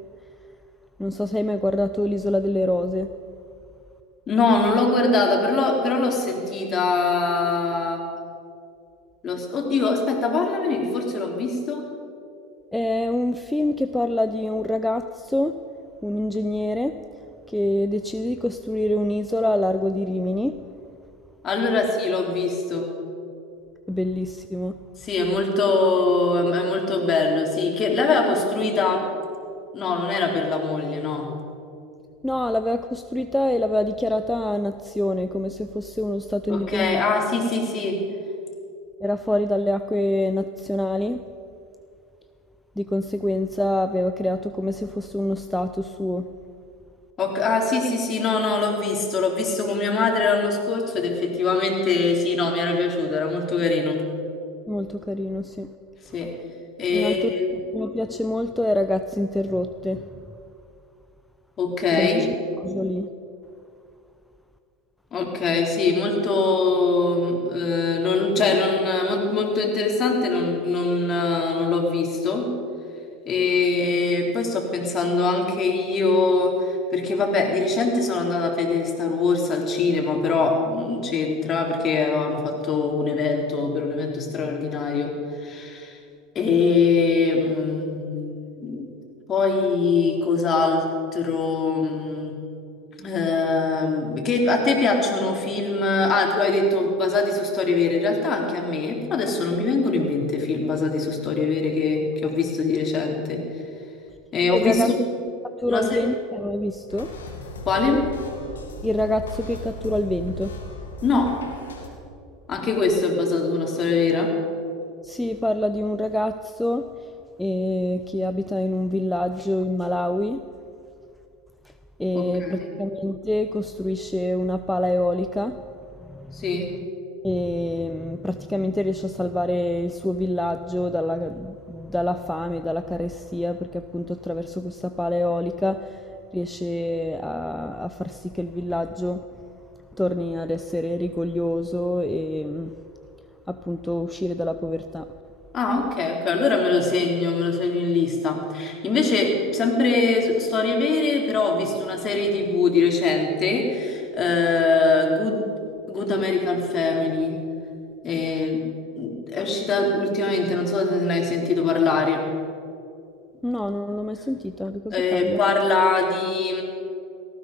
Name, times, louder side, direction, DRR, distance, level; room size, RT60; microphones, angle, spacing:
voice 1, 1.0-3.1 12.7-15.6 16.0-17.0 17.5-20.6 23.9-24.8 32.2-37.0 39.0-41.2 42.8-46.3 54.7-55.7 56.9-60.1 62.0-62.3 62.6-63.1 104.5-104.9 105.4-107.1 108.8-110.6 115.0-117.1 117.4-120.4 121.6-121.7 122.0-125.6 126.0-126.4 127.2-139.3 140.0-142.7 143.5-145.1 163.4-165.4, left 1 dB, 5° left, 8 dB, 0.6 m, -26 dB
voice 2, 4.3-8.0 9.2-11.9 21.4-22.9 25.0-29.1 29.7-31.3 36.5-38.0 47.2-54.0 56.1-56.3 56.8-57.4 61.6-62.3 65.1-72.5 73.2-85.1 85.4-86.0 86.3-88.8 89.3-90.8 91.1-92.4 93.0-103.4 104.3-104.8 105.6-106.0 107.6-108.1 111.0-111.3 112.5-114.4 122.1-122.7 126.3-126.7 145.5-155.4 155.9-157.4 158.0-158.6 158.9-162.3 164.9-166.6, left 3 dB, 35° left, 1 dB, 3.5 m, -22 dB
sound 1, 106.9-111.9, left 1 dB, 85° left, 2.1 m, -37 dB
18.0 x 14.5 x 5.2 m, 2.5 s
hypercardioid pair, 85°, 0 cm